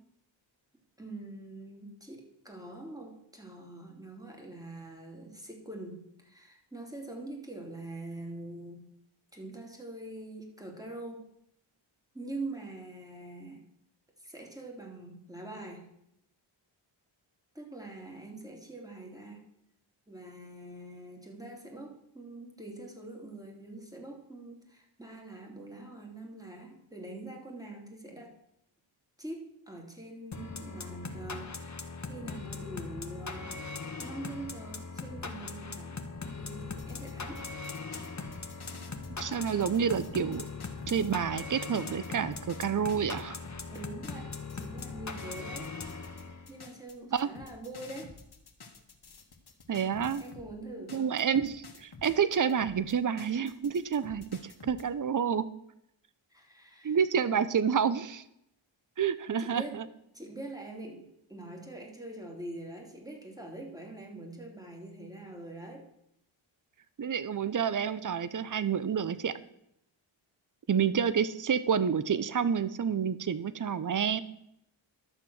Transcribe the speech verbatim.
Ừm, chị có một trò nó gọi là sequence. Nó sẽ giống như kiểu là chúng ta chơi cờ caro, nhưng mà sẽ chơi bằng lá bài. Tức là em sẽ chia bài ra và chúng ta sẽ bốc ừm, tùy theo số lượng người, chúng ta sẽ bốc ừm, ba lá, bốn lá hoặc là năm lá, rồi đánh ra con nào thì sẽ đặt chip ở trên bàn cờ. Khi nào mà đủ ờ, năm con cờ trên bàn thì em sẽ thắng. Sao nó giống như là kiểu chơi bài kết hợp với cả cờ caro vậy ạ? Đúng vậy, chính là như thế đấy. Nhưng mà chơi cũng Ơ, khá là vui đấy. thế á? Em có muốn thử Nhưng mà không? em em thích chơi bài kiểu chơi bài chứ em không thích chơi bài kiểu chơi cờ caro. Em thích chơi bài truyền thống. Chị biết, chị biết là em định nói chơi em chơi trò gì rồi đấy. Chị biết cái sở thích của em là em muốn chơi bài như thế nào rồi đấy. Thế chị có muốn chơi với em trò đấy chơi hai người cũng được đấy chị ạ. Thì mình chơi cái sequence của chị xong rồi xong rồi mình chuyển qua trò của em.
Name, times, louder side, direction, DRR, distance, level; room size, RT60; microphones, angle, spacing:
voice 1, 1.0-8.8 9.3-11.2 12.1-13.6 14.2-15.8 17.5-19.4 20.1-28.3 29.2-33.6 34.0-36.0 36.4-37.4 43.7-45.7 46.5-48.1 50.2-51.1 56.3-57.0 59.4-59.8 60.1-65.9 70.7-71.0, right 2 dB, 5° right, 1 dB, 3.1 m, -44 dB
sound 1, 30.3-46.6, left 4 dB, 35° left, 1.4 m, -40 dB
sound 2, 36.6-41.4 41.7-50.5 50.9-54.9, left 4 dB, 50° left, 1.8 m, -51 dB
voice 2, 39.2-40.5 40.9-43.4 47.1-47.3 49.7-50.2 50.9-55.5 56.8-58.2 59.0-59.8 67.0-69.3 70.7-74.2, right 7 dB, 40° right, 15 dB, 0.8 m, -29 dB
12.0 x 6.9 x 6.3 m, 0.77 s
cardioid pair, 60°, 49 cm